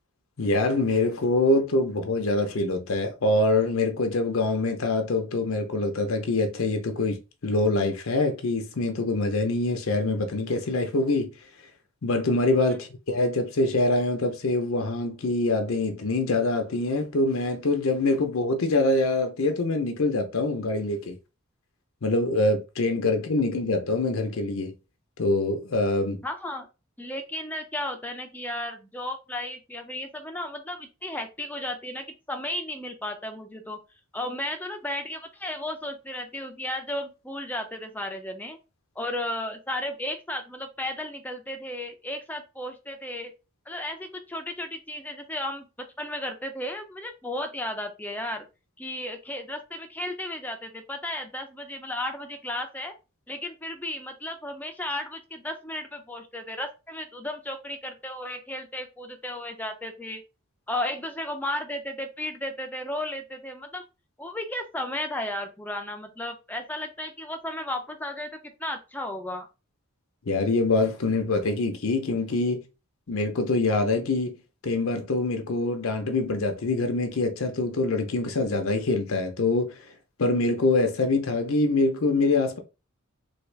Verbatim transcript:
यार मेरे को तो बहुत ज़्यादा फील होता है। और मेरे को जब गांव में था तो तो मेरे को लगता था कि अच्छा ये तो कोई लो लाइफ है, कि इसमें तो कोई मज़ा ही नहीं है, शहर में पता नहीं कैसी लाइफ होगी। बट तुम्हारी बात ठीक है, जब से शहर आया हूँ तब से वहाँ की यादें इतनी ज़्यादा आती हैं, तो मैं तो जब मेरे को बहुत ही ज़्यादा याद आती है तो मैं निकल जाता हूँ गाड़ी लेके। मतलब अ, ट्रेन करके निकल जाता हूँ मैं घर के लिए। तो अ, हाँ हाँ। लेकिन क्या होता है ना कि यार जॉब लाइफ या फिर ये सब है ना, मतलब इतनी हेक्टिक हो जाती है ना कि समय ही नहीं मिल पाता है मुझे तो। और मैं तो ना बैठ के पता है वो सोचती रहती हूँ कि यार जब हम स्कूल जाते थे सारे जने और अ, सारे एक साथ मतलब पैदल निकलते थे, एक साथ पहुंचते थे, मतलब ऐसी कुछ छोटी छोटी चीजें जैसे हम बचपन में करते थे, मुझे बहुत याद आती है यार। कि खे, रास्ते में खेलते हुए जाते थे, पता है दस बजे, मतलब आठ बजे क्लास है, लेकिन फिर भी मतलब हमेशा आठ बज के दस मिनट पे पहुंचते थे, रास्ते में उधम चौकड़ी करते हुए खेलते कूदते हुए जाते थे। और एक दूसरे को मार देते थे, पीट देते थे, रो लेते थे, मतलब वो भी क्या समय था यार पुराना। मतलब ऐसा लगता है कि वो समय वापस आ जाए तो कितना अच्छा होगा। यार ये बात तूने पता की की क्योंकि मेरे को तो याद है कि कई बार तो मेरे को डांट भी पड़ जाती थी घर में कि अच्छा तू तो लड़कियों के साथ ज़्यादा ही खेलता है। तो पर मेरे को ऐसा भी था कि मेरे को मेरे आसपास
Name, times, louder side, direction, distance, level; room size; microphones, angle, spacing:
voice 1, 0.4-11.3 12.0-21.2 22.0-24.7 25.2-26.2 70.3-72.6 73.1-74.4 74.6-79.7 80.2-82.6, left 2 dB, 65° left, 0.6 m, -25 dB
voice 2, 26.2-26.7 27.0-33.8 34.1-38.6 39.0-43.3 43.7-48.4 48.8-52.9 53.3-60.2 60.7-63.8 64.2-69.5, left 1 dB, 10° left, 0.4 m, -34 dB
3.4 x 2.4 x 3.2 m
head